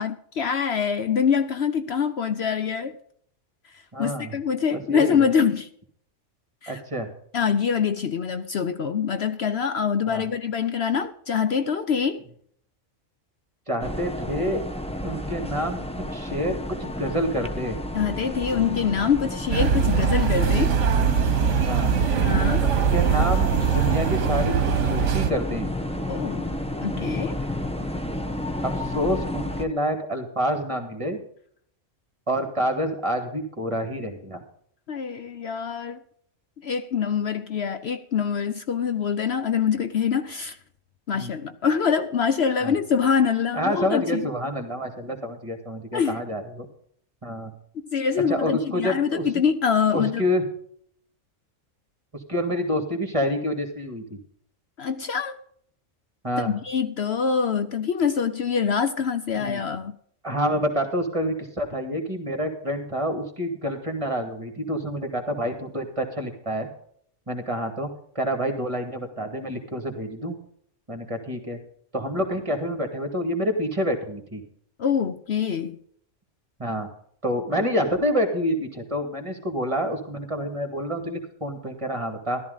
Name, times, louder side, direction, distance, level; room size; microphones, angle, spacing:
voice 1, 0.0-3.0 4.0-5.7 6.6-6.8 7.3-12.2 17.9-20.7 22.2-22.7 26.1-26.4 26.8-27.4 34.9-36.0 36.6-40.6 41.1-44.2 45.9-46.2 47.9-50.2 54.8-55.4 56.4-60.0 74.8-75.8, left 6 dB, 60° left, 0.9 m, -24 dB
voice 2, 3.9-4.4 4.7-5.3 6.7-7.1 10.0-10.3 13.7-14.6 15.0-17.8 21.7-21.9 22.6-25.7 28.6-31.2 32.3-34.4 41.1-41.3 42.6-42.7 43.5-46.7 47.2-47.5 48.3-49.3 49.9-50.4 52.1-54.2 56.2-56.5 59.4-59.6 60.2-66.7 67.3-67.9 68.1-70.4 70.9-71.6 71.9-74.4 76.6-76.9 77.2-82.4, equal, 25° right, 2.3 m, -28 dB
sound 1, 13.8-29.7, left 1 dB, 5° left, 0.9 m, -31 dB
sound 2, 19.5-25.3, right 7 dB, 70° right, 1.3 m, -22 dB
14.0 x 12.5 x 4.0 m
omnidirectional pair, 1.3 m